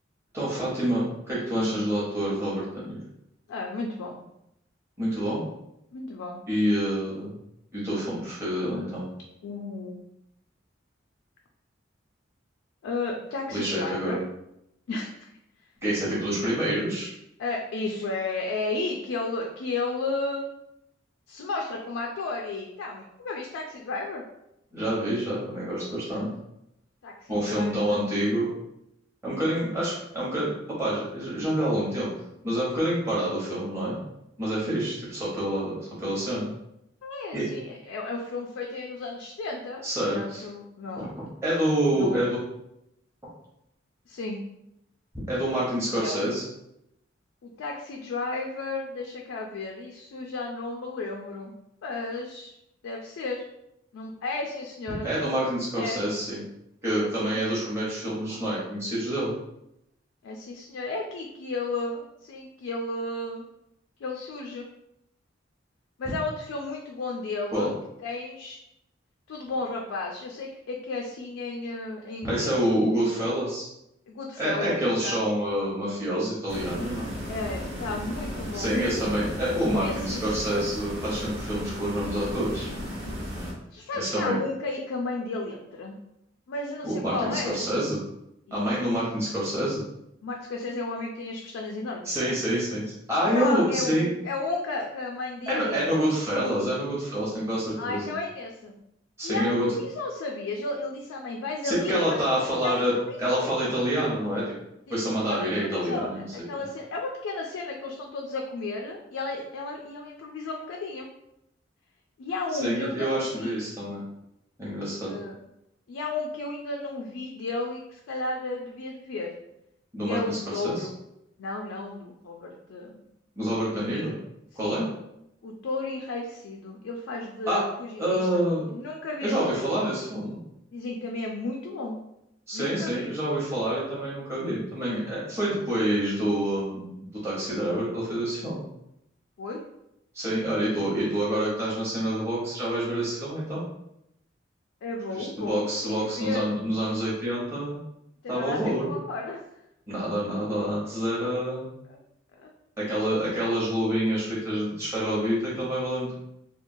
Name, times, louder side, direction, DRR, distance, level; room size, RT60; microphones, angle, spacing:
voice 1, 0.3-3.0 5.0-5.4 6.5-7.4 7.7-9.0 13.5-14.2 15.8-17.1 24.7-26.3 27.3-28.5 29.2-30.5 30.8-32.1 32.4-34.0 34.4-36.5 37.3-37.5 39.8-40.4 41.0-42.4 45.3-46.4 55.0-56.4 56.8-59.3 67.5-67.7 72.2-73.7 74.4-77.1 78.5-82.7 83.9-84.4 86.8-88.0 88.5-89.8 92.0-94.1 95.5-98.1 99.2-99.7 101.6-102.9 103.2-104.4 104.9-106.2 112.6-114.0 114.6-115.1 119.9-120.4 120.6-120.9 123.4-124.1 124.6-124.9 127.5-127.6 128.0-128.6 129.2-130.4 132.5-138.6 140.1-143.6 145.1-147.8 148.3-148.9 149.9-151.7 152.8-156.1, right 1 dB, 15° right, -8 dB, 0.7 m, -27 dB
voice 2, 1.5-1.9 3.5-4.2 5.9-6.4 9.4-10.0 12.8-14.2 14.9-15.1 17.4-20.5 21.3-24.2 26.1-26.3 27.0-28.0 37.0-39.8 40.1-41.1 41.9-42.2 44.1-44.4 46.0-46.2 47.4-51.6 51.8-52.5 52.8-53.4 53.9-55.1 55.7-56.0 57.0-57.4 60.2-63.5 64.0-64.7 66.0-67.7 68.0-68.6 69.3-72.7 74.1-75.2 77.3-78.9 79.8-80.7 83.7-86.0 86.5-87.6 88.5-88.6 90.2-92.4 93.2-94.0 94.2-96.0 97.8-98.8 99.2-103.5 104.9-111.1 112.2-113.6 115.0-115.4 115.9-119.3 120.1-120.9 121.4-123.0 123.7-124.2 124.5-124.8 125.4-129.7 130.7-132.0 132.5-133.1 139.4-139.6 144.8-146.5 148.2-149.4 151.9-152.0 152.3-152.5, left 3 dB, 90° left, 0 dB, 0.4 m, -33 dB
sound 1, 76.5-83.5, equal, 65° right, 0.8 m, -35 dB
2.9 x 2.2 x 2.6 m, 0.82 s
head